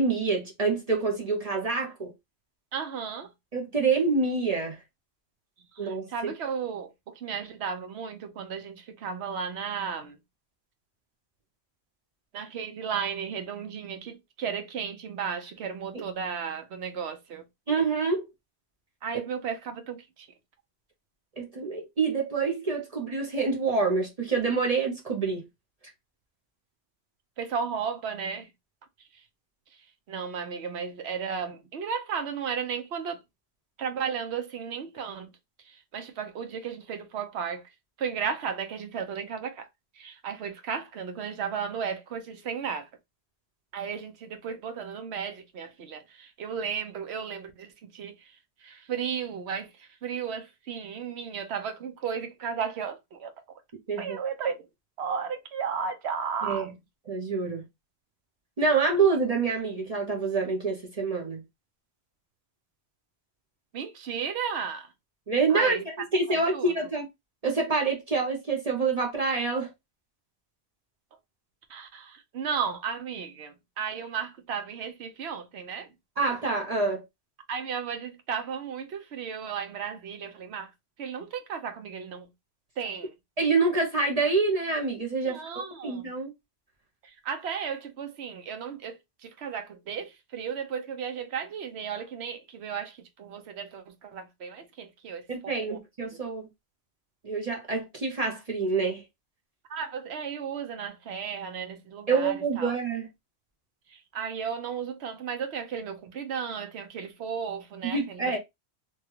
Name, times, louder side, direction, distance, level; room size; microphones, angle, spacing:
voice 1, 0.0-2.1 3.5-4.8 5.8-6.3 17.7-18.2 21.4-25.4 53.9-54.2 56.4-56.6 57.1-57.6 58.6-61.4 65.3-67.1 67.4-69.7 76.2-77.0 83.4-85.4 85.8-86.3 95.3-96.5 97.2-99.0 102.1-103.1 107.8-108.4, right 4 dB, 40° right, 0.8 m, -26 dB
voice 2, 2.7-3.3 5.7-10.2 12.3-17.4 19.0-20.3 27.4-28.5 29.7-33.2 33.8-35.3 35.6-37.6 38.0-39.7 39.9-42.9 43.7-53.6 54.0-54.6 55.0-56.7 63.7-64.9 65.5-66.9 71.7-75.9 77.5-80.7 81.0-82.3 82.8-83.1 85.2-86.1 87.0-95.8 99.7-102.7 103.9-108.4, right 6 dB, 85° right, 0.9 m, -34 dB
3.1 x 2.3 x 2.9 m
omnidirectional pair, 1.1 m